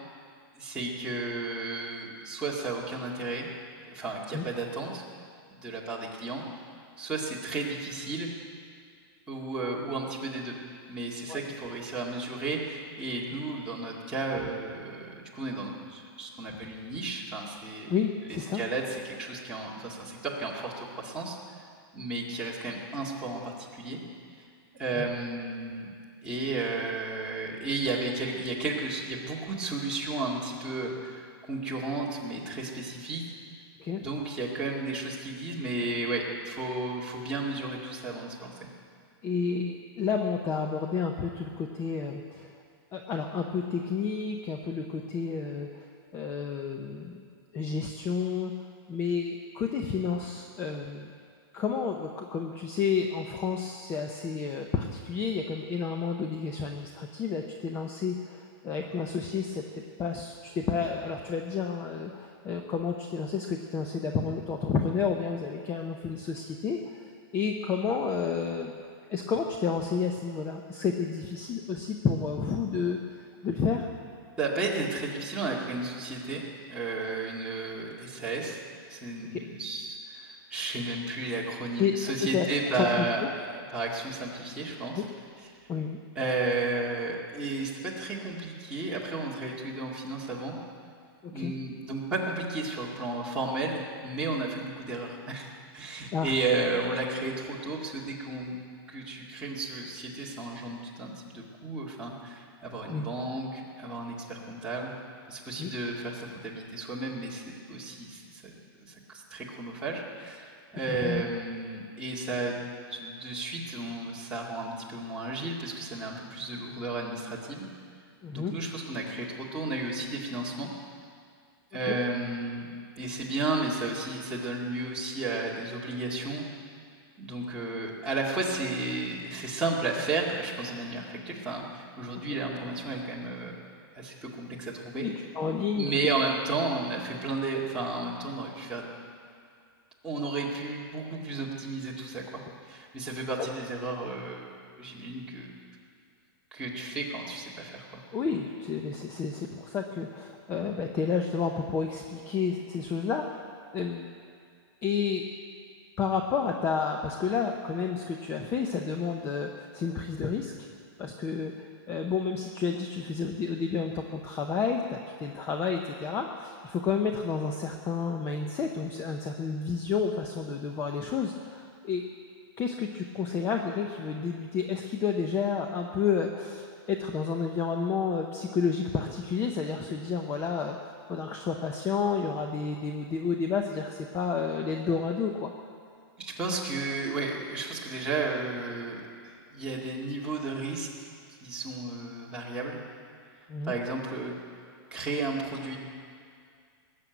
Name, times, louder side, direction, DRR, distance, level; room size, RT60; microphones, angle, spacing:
voice 1, 0.5-3.5 3.9-5.0 5.5-6.4 7.0-8.3 9.3-10.5 10.9-17.9 18.5-21.4 21.9-24.0 24.8-25.9 26.2-33.2 34.0-38.5 74.4-76.4 76.7-78.6 78.9-85.0 86.2-90.6 91.3-98.6 98.9-104.9 105.3-108.5 108.8-112.6 112.9-117.7 118.3-120.7 121.7-126.4 127.2-133.6 134.0-135.1 135.8-138.9 140.0-144.5 144.8-145.5 146.5-148.0 186.2-190.9 191.4-192.8 193.7-194.3 194.9-195.8, right 3 dB, 5° right, -5 dB, 2.1 m, -33 dB
voice 2, 17.9-18.6 24.9-25.0 33.8-34.0 39.2-42.5 42.9-47.2 47.5-48.5 48.9-51.1 51.5-68.8 69.1-73.9 79.3-79.4 81.8-82.5 82.7-83.3 84.9-85.0 85.7-86.0 91.2-91.5 96.1-96.3 102.9-103.0 105.6-105.7 110.9-111.2 118.2-118.5 121.9-122.0 132.2-132.3 134.9-136.0 143.1-143.2 148.1-154.1 154.8-155.2 156.0-160.7 161.0-172.0 172.6-185.5 193.5-193.7, left 6 dB, 15° left, 3 dB, 0.6 m, -31 dB
19.5 x 7.6 x 9.3 m, 2.2 s
hypercardioid pair, 165°, 13 cm